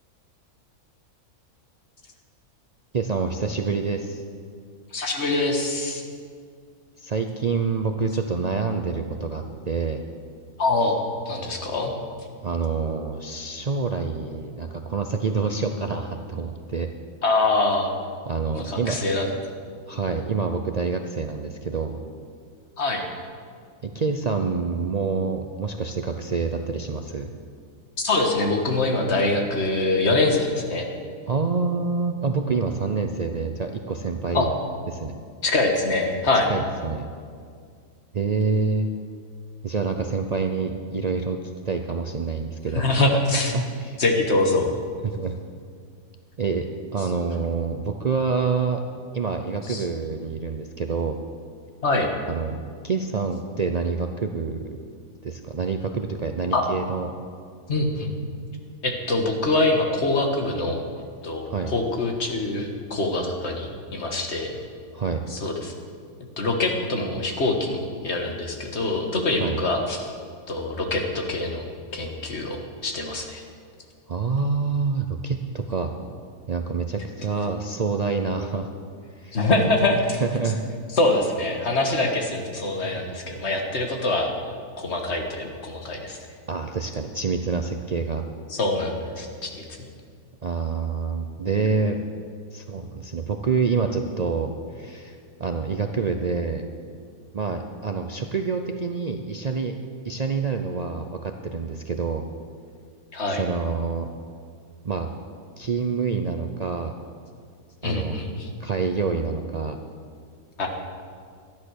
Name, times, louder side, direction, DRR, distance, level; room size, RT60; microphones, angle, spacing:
voice 1, 2.9-4.2 7.0-10.0 12.4-16.9 18.3-19.2 19.9-22.0 23.8-27.3 31.3-34.5 34.9-35.2 36.5-37.1 38.1-38.9 39.6-41.4 41.6-43.2 43.5-44.0 45.0-45.4 46.4-48.8 49.1-51.2 52.3-52.6 52.8-57.1 61.5-61.7 64.9-65.2 69.4-69.6 74.1-75.9 76.5-78.7 79.2-79.4 80.2-80.6 82.8-83.6 86.5-88.2 90.4-92.0 92.5-96.6 97.3-99.8 100.0-102.2 103.3-104.1 104.8-105.1 105.6-106.9 107.8-108.2 108.6-109.8, right 4 dB, 65° right, 5 dB, 0.4 m, -27 dB
voice 2, 4.9-6.0 10.6-11.9 17.2-17.9 18.5-19.3 22.8-23.0 28.0-30.9 34.3-34.5 35.4-36.5 42.7-43.5 44.0-44.7 49.7-49.8 51.8-52.1 56.5-56.6 57.7-58.1 58.8-60.8 61.2-64.5 65.3-65.7 66.4-67.8 68.0-70.1 70.5-71.6 71.9-73.4 79.3-80.2 81.0-84.3 84.8-86.2 88.5-89.6 103.1-103.4 107.8-108.5 110.6-110.7, left 2 dB, 50° left, 2 dB, 1.7 m, -24 dB
12.5 x 11.0 x 6.4 m, 2.1 s
omnidirectional pair, 1.6 m